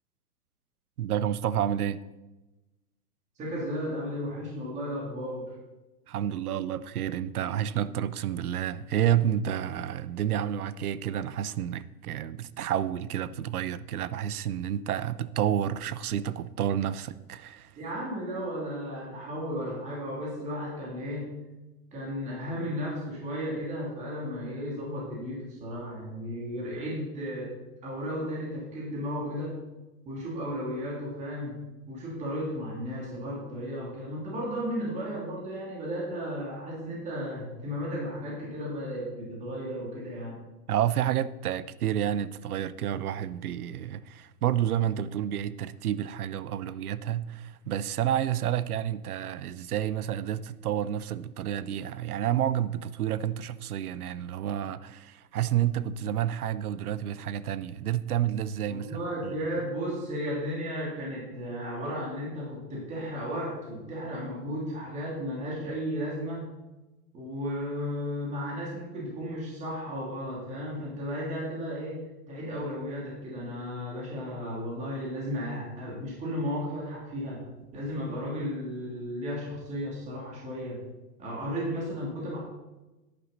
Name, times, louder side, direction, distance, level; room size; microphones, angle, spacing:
voice 1, 1.0-2.0 6.1-17.8 40.7-59.3, right 10 dB, 70° right, 0.7 m, -30 dB
voice 2, 3.4-5.5 17.8-21.3 21.9-27.5 27.8-29.5 30.1-31.6 31.9-40.4 58.7-66.4 67.1-72.0 72.3-77.4 77.7-80.8 81.2-82.4, equal, 15° right, 2.9 m, -34 dB
11.0 x 10.0 x 4.1 m
hypercardioid pair, 155°, 46 cm